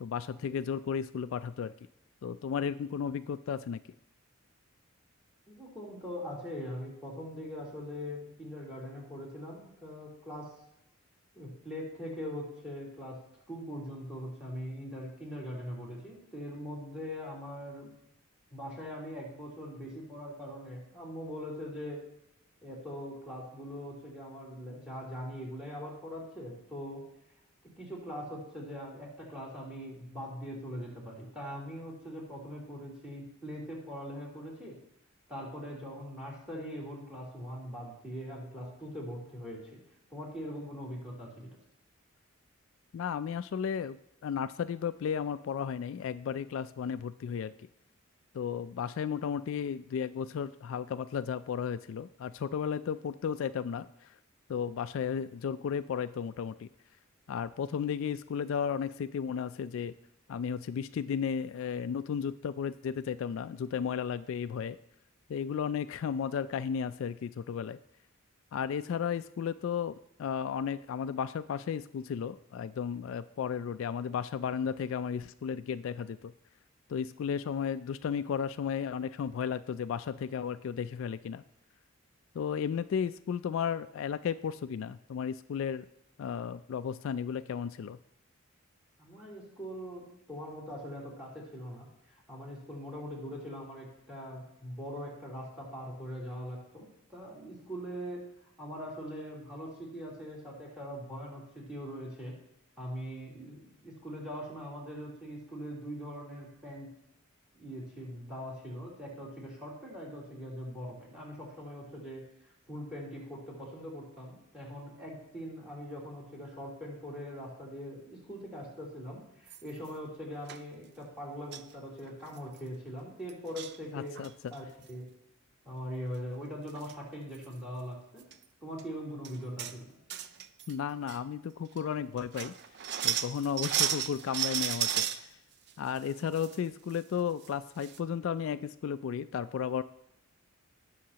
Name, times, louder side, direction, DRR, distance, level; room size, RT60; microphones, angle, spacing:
voice 1, 0.0-1.7 2.2-3.8 42.9-44.0 44.2-47.5 48.3-54.1 54.5-56.7 57.3-59.9 60.3-64.8 65.3-67.8 68.5-76.3 76.9-81.4 82.3-85.9 86.2-88.0 123.9-124.3 130.7-132.5 133.0-135.3 135.8-139.8, left 7 dB, 65° left, 13 dB, 0.3 m, -34 dB
voice 2, 5.5-10.5 11.3-13.2 13.5-17.9 18.5-22.0 22.6-27.0 27.8-34.8 35.3-39.8 40.1-41.5 89.0-98.2 98.6-102.3 102.8-106.9 107.5-112.3 112.7-124.2 124.5-125.1 125.6-128.2 128.6-130.0, equal, 5° right, -4 dB, 3.2 m, -42 dB
sound 1, 119.5-119.9 120.5-120.6 121.5-121.7 122.1-122.2 122.4-122.6 123.3-123.8 124.2-124.6 126.3-126.4 126.7-126.9 127.3-127.5 128.2-128.3 128.8-128.9 129.2-129.7 130.1-130.7 131.1-131.2 131.8-131.9 132.2-135.2 135.7-136.6 136.9-137.0 137.4-137.5 137.8-138.0, right 9 dB, 55° right, 0.5 m, -33 dB
18.5 x 6.4 x 2.9 m, 0.84 s
head